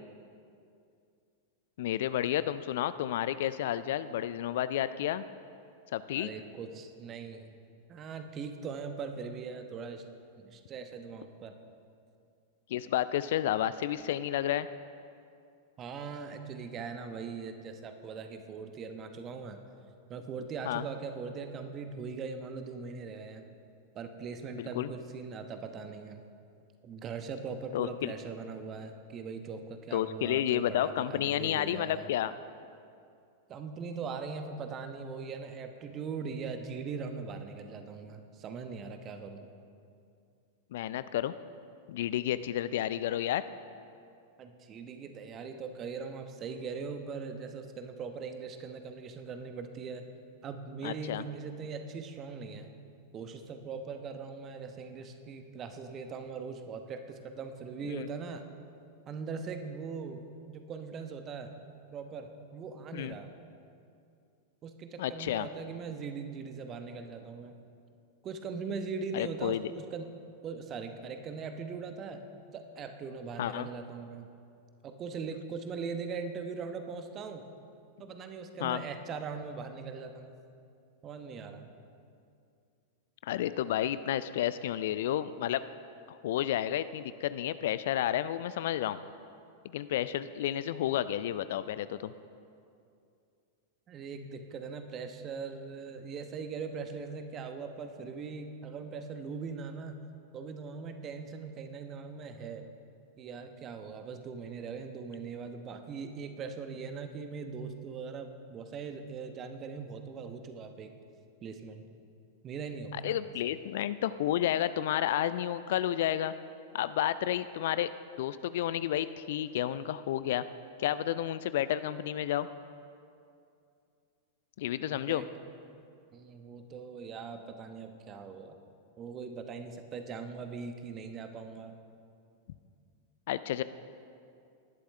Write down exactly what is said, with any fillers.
मेरे बढ़िया, तुम सुनाओ, तुम्हारे कैसे हालचाल? बड़े दिनों बाद याद किया। सब ठीक? अरे कुछ नहीं। हाँ ठीक तो है, पर फिर भी है थोड़ा स्ट्रेस है दिमाग पर। किस बात का स्ट्रेस? आवाज से भी सही नहीं लग रहा है। हाँ एक्चुअली क्या है ना भाई, जैसे आपको पता है कि फोर्थ ईयर में आ चुका हूँ मैं। मैं फोर्थ ईयर आ हाँ। चुका, क्या फोर्थ ईयर कंप्लीट हो ही गया, ये मान लो दो महीने रह गए हैं। पर प्लेसमेंट का भी बिल्कुल। कुछ सीन आता पता नहीं है। अब घर से प्रॉपर तो पूरा उसके प्रेशर बना हुआ है कि भाई जॉब का क्या तो उसके लिए हुआ, ये तेरी बताओ, पढ़ाई तो कंपनियां कंप्लीट नहीं हो आ गई रही मतलब है। क्या? कंपनी तो आ रही है, फिर पता नहीं वो ये ना एप्टीट्यूड या जीडी राउंड में बाहर निकल जाता हूँ मैं, समझ नहीं आ रहा क्या करूँ। मेहनत करो, जीडी की अच्छी तरह तैयारी करो यार। जीडी की तैयारी तो कर ही रहा हूँ, आप सही कह रहे हो, पर जैसे उसके अंदर प्रॉपर इंग्लिश के अंदर कम्युनिकेशन करनी पड़ती है। अब मेरी अच्छा। इंग्लिश इतनी अच्छी स्ट्रांग नहीं है। कोशिश तो प्रॉपर कर रहा हूँ मैं, जैसे इंग्लिश की क्लासेस लेता हूँ मैं, रोज बहुत प्रैक्टिस करता हूँ, फिर भी हम्म। होता है ना अंदर से एक वो जो कॉन्फिडेंस होता है प्रॉपर, वो आ नहीं हम्म। रहा। उसके चक्कर में क्या अच्छा। होता है कि मैं जीडी जीडी से बाहर निकल जाता हूँ मैं। कुछ कंपनी में जीडी नहीं अरे होता, कोई उस, दे। उसका सॉरी हर एक के अंदर एप्टीट्यूड आता है, तो एप्टीट्यूड में बाहर हाँ निकल हाँ। जाता हूँ मैं। और कुछ ले, कुछ मैं ले देकर इंटरव्यू राउंड में पहुंचता हूँ, तो पता नहीं उसके अंदर हाँ। एच आर राउंड में बाहर निकल जाता हूँ। समझ नहीं आ रहा। अरे तो भाई इतना स्ट्रेस क्यों ले रहे हो? मतलब हो जाएगा, इतनी दिक्कत नहीं है। प्रेशर आ रहा है वो मैं समझ रहा हूँ, लेकिन प्रेशर लेने से होगा क्या ये बताओ पहले तो तुम। अरे एक दिक्कत है ना प्रेशर, ये सही कह रहे हो, प्रेशर ऐसे क्या हुआ, पर फिर भी अगर मैं प्रेशर लूँ भी ना ना, तो भी दिमाग में टेंशन कहीं ना कहीं दिमाग में है कि यार क्या होगा, बस दो महीने रह गए, दो महीने के बाद बाकी एक प्रेशर ये है ना कि मेरे दोस्त वगैरह बहुत सारे जानकारी में बहुतों का हो चुका है प्लेसमेंट, मेरा ही नहीं हो अरे पाया तो अभी से। प्लेसमेंट तो हो जाएगा तुम्हारा, आज नहीं होगा कल हो जाएगा। अब बात रही तुम्हारे दोस्तों के होने की, भाई ठीक है उनका हो गया, क्या पता तुम उनसे बेटर कंपनी में जाओ। ये भी तो समझो। बेट हम्म, वो तो यार पता नहीं अब क्या होगा, वो कोई बता ही नहीं सकता, जाऊंगा भी कि नहीं जा पाऊंगा। अच्छा अच्छा।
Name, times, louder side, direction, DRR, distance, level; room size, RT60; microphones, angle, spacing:
voice 1, 1.8-5.2 5.9-6.3 12.7-14.7 20.6-20.8 24.5-24.9 27.7-28.1 29.9-32.3 40.7-41.3 41.9-43.4 50.8-51.2 57.9-58.1 62.9-63.1 65.0-65.5 69.1-69.7 73.4-73.7 78.6-78.8 83.2-85.6 86.1-89.0 89.7-92.1 112.9-116.3 116.7-117.9 118.2-120.4 120.8-122.5 124.6-125.2 133.3-133.6, left 12 dB, 55° left, 15 dB, 0.4 m, -31 dB
voice 2, 6.1-7.6 7.9-10.0 10.4-11.5 15.8-19.6 20.1-23.5 23.9-26.2 26.8-32.1 33.5-39.5 44.4-50.1 50.4-52.7 53.1-58.4 59.1-60.2 60.5-61.5 61.9-63.3 64.6-67.6 68.2-70.1 70.4-72.2 72.5-74.3 74.8-77.5 78.0-80.3 81.0-81.7 93.9-100.0 100.3-102.6 103.2-110.9 111.4-111.8 112.4-113.3 124.9-125.5 126.1-128.6 129.0-131.8, right 5 dB, 30° right, 7 dB, 1.0 m, -40 dB
19.0 x 11.0 x 3.3 m, 2.5 s
figure-of-eight pair, 95°, 0 cm